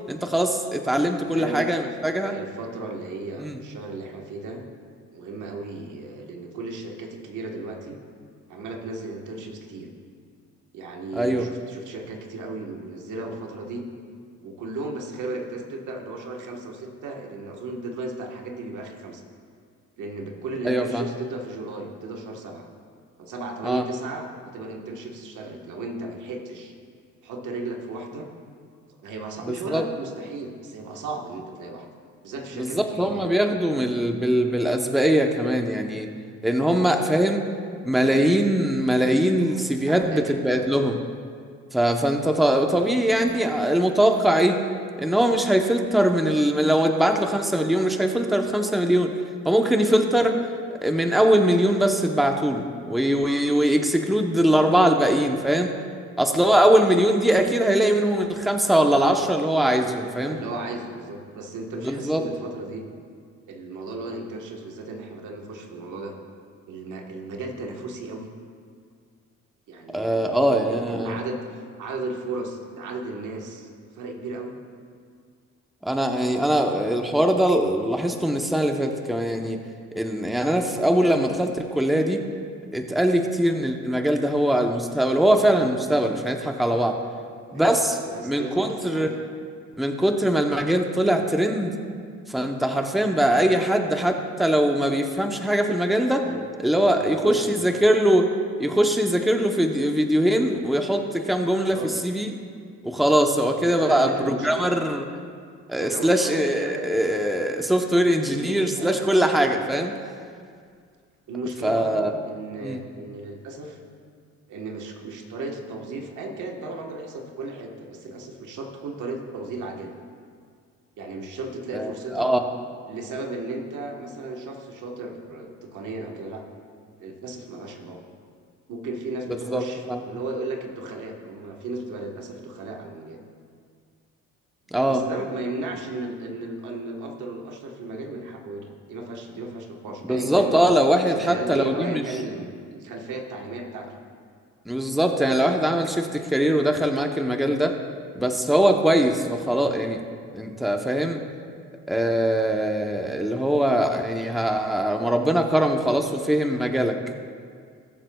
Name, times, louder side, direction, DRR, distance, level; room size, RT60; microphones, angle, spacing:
voice 1, 0.1-2.4 3.4-3.6 11.1-11.5 20.6-21.0 23.6-23.8 29.4-29.8 32.6-36.1 36.4-37.4 37.8-41.0 41.7-44.6 45.0-49.1 49.4-50.4 50.8-55.7 56.2-60.4 61.8-62.2 69.9-71.2 75.8-79.6 79.9-82.3 82.7-87.0 87.5-89.1 89.8-91.8 92.3-96.3 96.6-98.3 98.6-102.3 102.8-105.0 105.7-109.9 111.6-112.1 112.6-112.8 121.7-121.9 122.1-122.4 129.5-129.6 129.9-130.0 134.7-135.0 140.1-142.0 144.7-147.8 148.1-150.0 150.3-151.2 151.9-157.0, right 1 dB, ahead, 3 dB, 0.8 m, -22 dB
voice 2, 1.3-1.7 2.2-4.6 5.1-8.0 8.5-9.9 10.7-13.8 14.4-19.2 20.0-22.6 23.2-26.7 27.2-28.3 29.0-31.9 32.2-33.3 39.3-40.8 59.0-59.1 60.2-62.9 63.5-66.2 66.7-68.3 69.7-73.7 73.9-74.5 87.5-89.1 96.2-96.4 96.8-97.8 101.7-102.0 103.7-104.8 105.7-106.9 108.2-109.4 111.3-113.8 114.5-120.0 121.0-122.3 122.9-126.4 127.0-128.0 128.7-133.2 134.9-140.6 141.1-143.9, right 2 dB, 80° right, 1 dB, 1.4 m, -35 dB
21.5 x 7.4 x 2.3 m, 2.1 s
cardioid pair, 90°, 30 cm